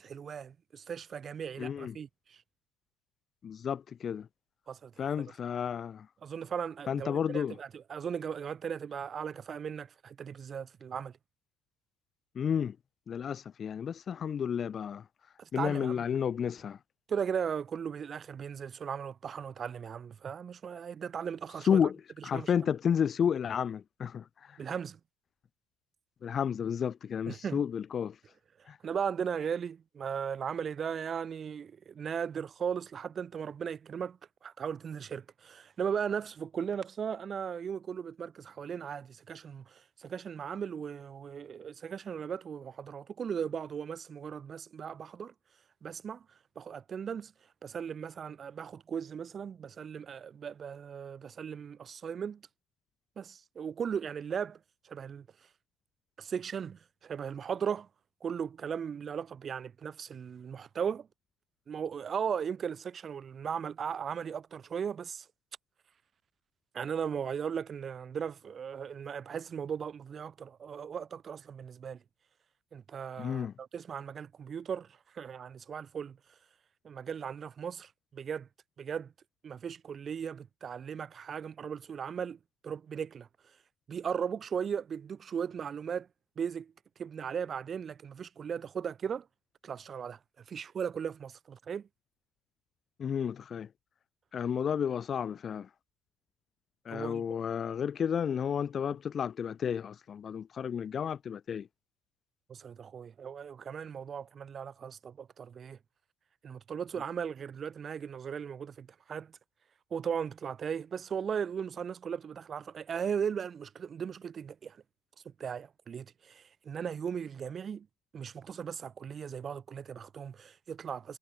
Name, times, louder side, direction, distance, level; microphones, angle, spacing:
voice 1, 0.0-2.4 4.7-5.2 6.2-11.1 15.4-16.0 17.1-21.9 22.2-22.5 24.6-25.0 27.3-27.6 28.8-45.3 45.8-46.3 46.6-47.3 47.6-52.4 53.2-54.6 54.8-55.3 56.2-57.9 58.2-61.1 61.7-65.3 66.7-72.0 72.7-74.9 75.1-76.2 76.8-78.5 78.8-79.1 79.4-83.3 83.9-86.1 86.4-86.7 87.0-89.3 89.6-90.2 90.5-91.9 96.9-97.3 102.5-105.8 106.4-109.3 109.9-114.8 115.4-117.9 118.1-121.2, right 7 dB, 25° right, 2.3 m, -37 dB
voice 2, 1.6-1.9 3.4-4.3 5.0-6.1 6.9-7.5 12.4-12.7 13.1-15.0 15.5-16.8 21.7-22.0 22.2-24.2 26.2-28.1 28.7-28.8 73.2-73.5 93.0-93.7 94.3-95.7 96.9-101.7, left 8 dB, 30° left, 0.7 m, -31 dB
cardioid pair, 170°, 0 cm